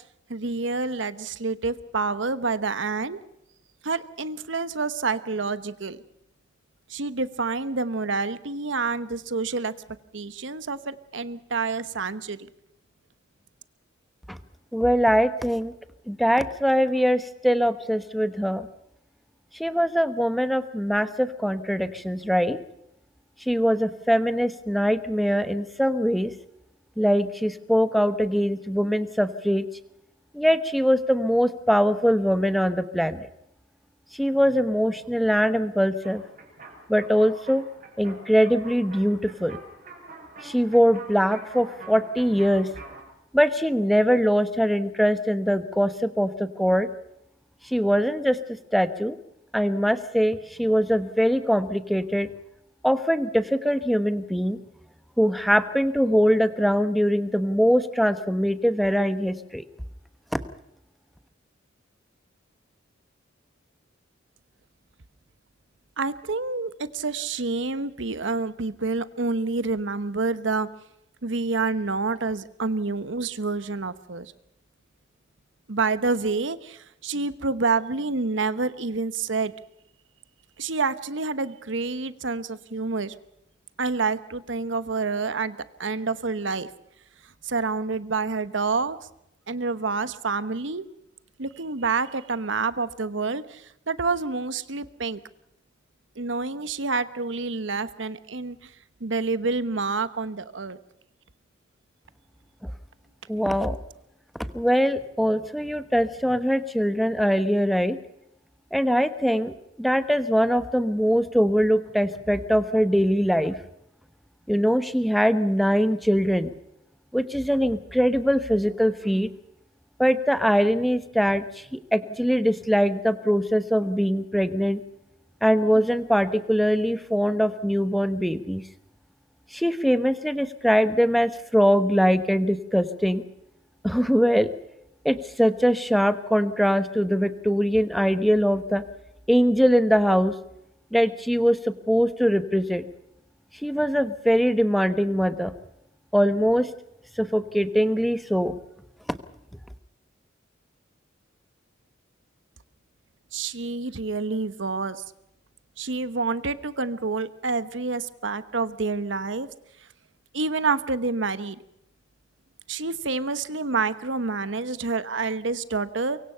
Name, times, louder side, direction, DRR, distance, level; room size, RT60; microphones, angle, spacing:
voice 1, 0.3-3.2 3.8-6.0 6.9-9.7 10.1-12.5 66.0-70.7 71.2-74.3 75.7-79.5 80.6-83.1 83.8-86.7 87.4-89.0 89.5-90.8 91.4-95.2 96.2-98.7 99.0-100.8 153.3-155.0 155.8-159.5 160.3-161.6 162.7-166.2, right 4 dB, 70° right, 14 dB, 1.1 m, -28 dB
voice 2, 14.7-15.7 16.1-18.7 19.6-22.6 23.5-26.3 27.0-29.6 30.3-33.3 34.1-36.2 36.9-37.6 38.0-39.6 40.4-42.7 43.3-46.9 47.6-48.4 48.7-49.2 49.5-52.3 52.8-54.6 55.2-59.6 60.3-60.4 103.3-103.8 104.5-108.0 108.7-113.6 114.5-116.5 117.1-119.3 120.0-124.8 125.4-128.6 129.5-133.2 133.8-134.5 135.0-138.8 139.3-140.3 140.9-142.8 143.6-145.5 146.1-146.7 147.2-148.6 149.1-149.2, equal, ahead, 11 dB, 1.1 m, -22 dB
sound 1, 36.0-43.0, right 3 dB, 45° right, 6.5 m, -45 dB
24.0 x 23.5 x 5.7 m, 0.80 s
head